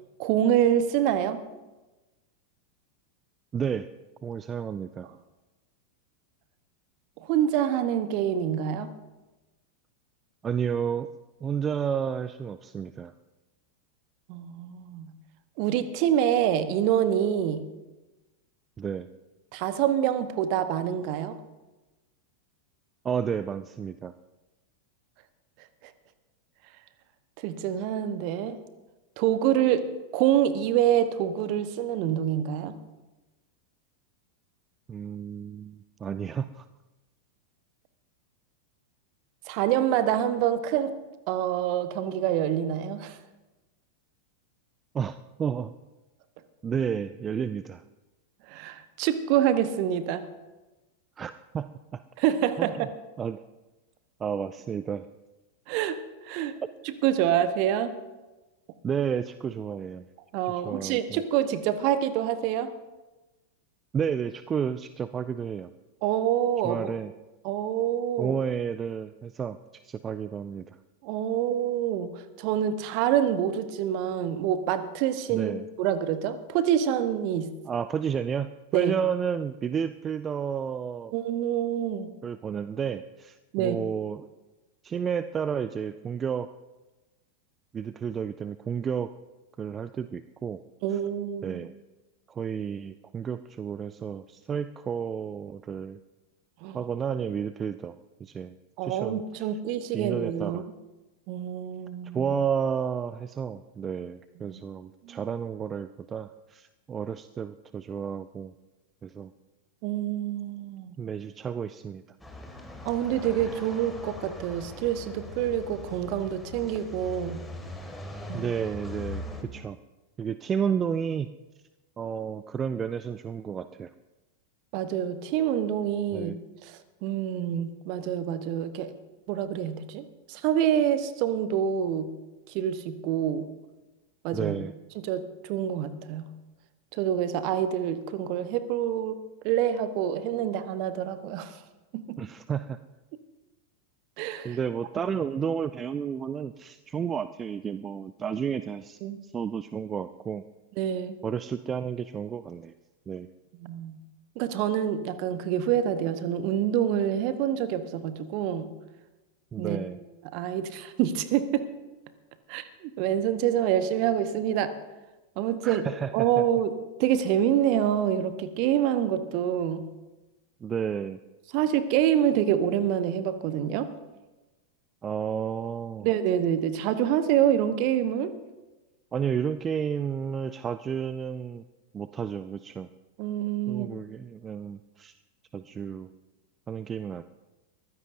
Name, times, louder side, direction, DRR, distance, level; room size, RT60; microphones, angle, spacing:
voice 1, 0.2-1.4 7.2-8.9 14.3-15.1 15.6-17.7 19.5-21.4 27.4-28.6 29.2-29.9 30.1-32.8 39.5-41.0 41.3-43.2 48.5-50.3 52.2-52.9 55.7-56.0 56.2-56.6 56.8-57.9 60.3-62.7 66.0-66.9 67.4-68.4 71.0-75.5 75.8-77.5 78.7-78.9 81.1-82.1 83.5-83.8 90.8-91.6 96.6-96.8 98.8-100.6 101.3-102.3 104.4-104.6 105.0-105.3 109.8-111.0 112.8-117.4 118.3-118.5 124.7-126.3 126.7-128.9 129.3-132.1 132.5-133.5 134.2-134.5 135.0-136.3 136.9-139.1 139.4-141.5 141.9-142.2 144.2-144.6 149.0-149.2 150.8-151.2 153.6-154.0 154.4-158.7 159.6-159.8 160.3-161.7 162.5-164.7 165.4-165.9 166.1-166.7 167.0-169.9 171.5-173.9 176.0-178.3 183.2-183.9, right 10 dB, 45° right, 12 dB, 1.0 m, -26 dB
voice 2, 3.5-3.9 4.2-5.1 10.4-11.1 11.4-13.1 18.8-19.1 23.0-24.1 34.9-36.7 44.9-45.7 46.6-47.8 51.2-52.0 52.6-52.9 53.2-53.4 54.2-55.1 58.8-60.0 60.6-61.2 63.9-65.7 66.6-67.1 68.2-70.8 75.3-75.7 77.7-81.1 82.2-84.3 84.8-86.5 87.7-89.1 89.6-90.6 91.4-91.7 92.3-96.0 96.7-98.5 98.8-99.5 99.9-100.6 102.1-108.5 109.0-109.3 111.0-112.0 118.3-119.8 120.2-121.3 122.0-123.9 126.1-126.4 134.3-134.7 142.2-142.8 144.4-149.0 149.3-150.4 151.2-152.7 153.1-153.3 159.5-160.0 165.6-166.4 170.6-171.2 175.0-176.1 179.1-181.6 181.9-182.9 183.7-185.1 185.5-186.1 186.7-187.2, right 7 dB, 20° right, 13 dB, 0.4 m, -31 dB
sound 1, 112.2-119.4, left 2 dB, 5° left, 2.0 m, -41 dB
22.5 x 15.0 x 2.6 m, 1.1 s
figure-of-eight pair, 90°, 0 cm